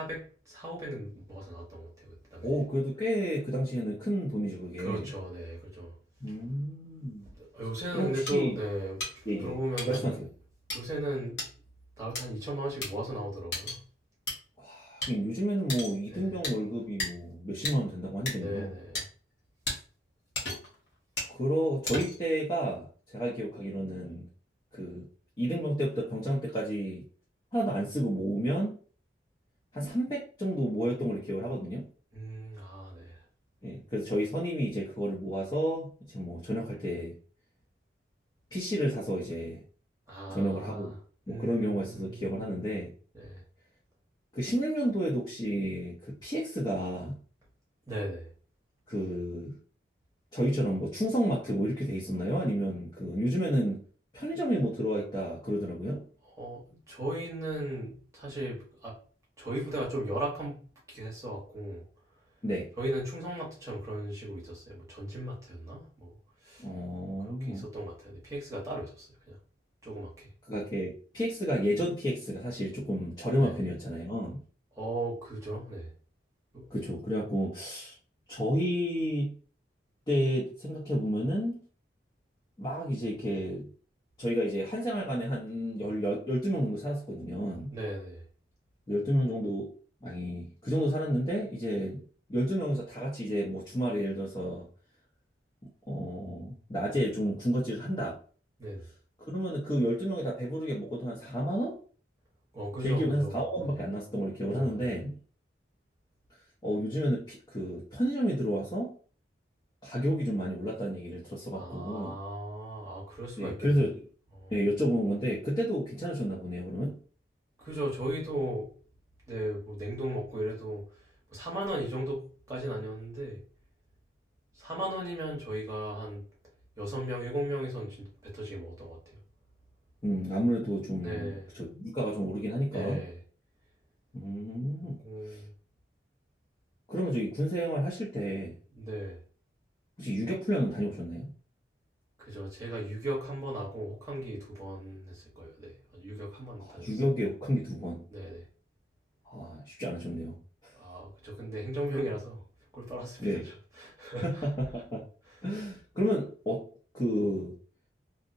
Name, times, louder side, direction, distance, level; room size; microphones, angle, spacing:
voice 1, 0.0-2.5 4.8-5.9 7.4-10.2 10.7-11.4 12.0-13.8 16.1-16.4 18.3-19.1 32.1-33.2 40.1-40.9 41.3-42.6 43.1-43.4 47.9-48.3 56.4-59.0 59.4-60.6 60.9-61.8 62.8-66.2 66.4-66.7 67.0-69.4 69.8-70.3 73.3-73.6 74.7-75.9 76.5-76.7 87.7-88.2 98.6-98.9 102.5-103.4 104.4-104.9 111.5-113.9 114.3-114.6 117.6-118.7 119.3-121.0 121.3-123.4 124.5-126.2 126.8-129.1 131.0-131.5 132.7-133.2 135.0-135.5 138.7-139.2 142.2-146.9 148.1-148.4 150.7-152.4 152.7-154.5 155.3-155.4, right 1 dB, 15° right, 0.8 m, -37 dB
voice 2, 2.4-5.1 6.2-7.3 7.9-8.6 9.3-9.6 9.9-10.2 14.6-18.7 21.3-24.3 24.7-25.1 25.4-27.0 27.5-28.8 29.7-31.9 33.6-37.1 38.5-39.6 40.3-40.9 41.3-42.9 44.3-47.2 48.9-49.6 50.3-53.8 54.1-56.0 62.4-62.7 66.6-67.7 70.5-74.4 76.7-77.9 78.3-79.4 80.1-81.6 82.6-83.7 84.2-87.7 88.9-89.7 90.0-92.0 92.3-94.7 95.6-98.2 99.3-101.8 102.8-105.2 106.6-108.9 109.8-112.2 113.4-113.9 114.5-117.0 130.0-133.0 134.1-135.0 135.3-135.4 136.9-138.5 140.0-141.3 146.6-148.0 149.3-150.4 153.2-153.4 154.2-155.0 155.4-156.7 156.9-157.5, equal, 25° left, 0.6 m, -31 dB
sound 1, 8.3-8.4 9.0-9.1 9.8-10.0 10.7-10.8 11.4-11.5 12.1-12.2 12.8-12.9 13.5-13.8 14.3-14.4 15.0-15.1 15.7-16.0 16.4-16.6 17.0-17.1 17.6-17.8 18.3-18.4 18.9-19.0 19.7-19.8 20.3-20.7 21.2-21.3 21.9-22.3, left 2 dB, 80° left, 0.9 m, -34 dB
2.6 x 2.0 x 2.5 m
head